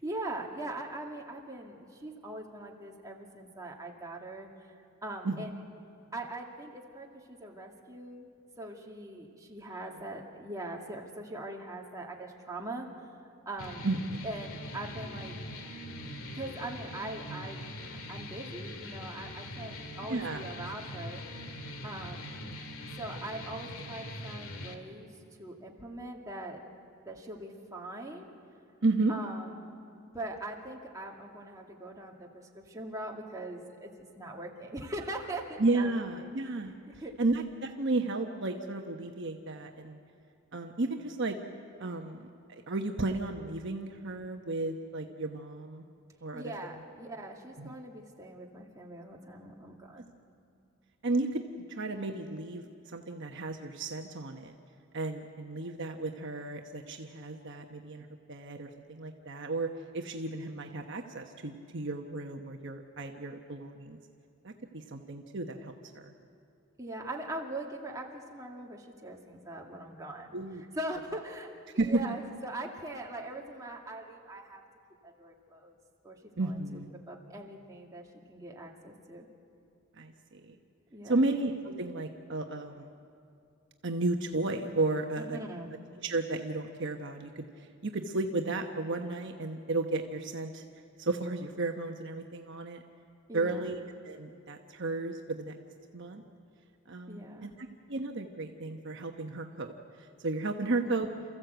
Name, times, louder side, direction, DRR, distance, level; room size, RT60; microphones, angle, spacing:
voice 1, 0.0-4.5 5.0-5.5 6.1-8.3 8.6-12.9 13.5-13.9 14.2-15.3 16.3-17.6 18.1-21.2 21.8-22.3 23.0-25.1 25.4-26.6 27.1-28.3 29.1-29.8 30.1-32.3 32.5-33.9 34.1-36.5 37.0-37.1 46.3-50.1 66.8-70.4 70.7-71.5 71.7-74.6 75.0-75.7 76.0-76.8 77.1-79.3 80.9-81.3 85.3-85.7 93.3-93.7 97.1-97.5, right 1 dB, 15° right, -1 dB, 2.1 m, -41 dB
sound 1, 13.6-24.7, left 1 dB, 80° left, 1.9 m, -42 dB
voice 2, 20.1-20.5 28.8-29.1 35.6-36.7 37.2-40.0 40.5-41.3 41.8-45.9 46.2-46.5 47.6-47.7 49.9-50.0 51.0-51.4 51.7-54.5 54.9-64.0 64.4-66.1 70.3-70.6 71.8-72.0 76.4-76.9 80.0-80.5 81.0-82.9 83.8-85.4 86.0-90.6 91.0-92.8 93.3-93.8 94.0-95.6 95.9-96.2 96.9-99.7 100.0-101.1, right 2 dB, 55° right, 4 dB, 1.1 m, -33 dB
28.0 x 14.5 x 8.0 m, 2.5 s
head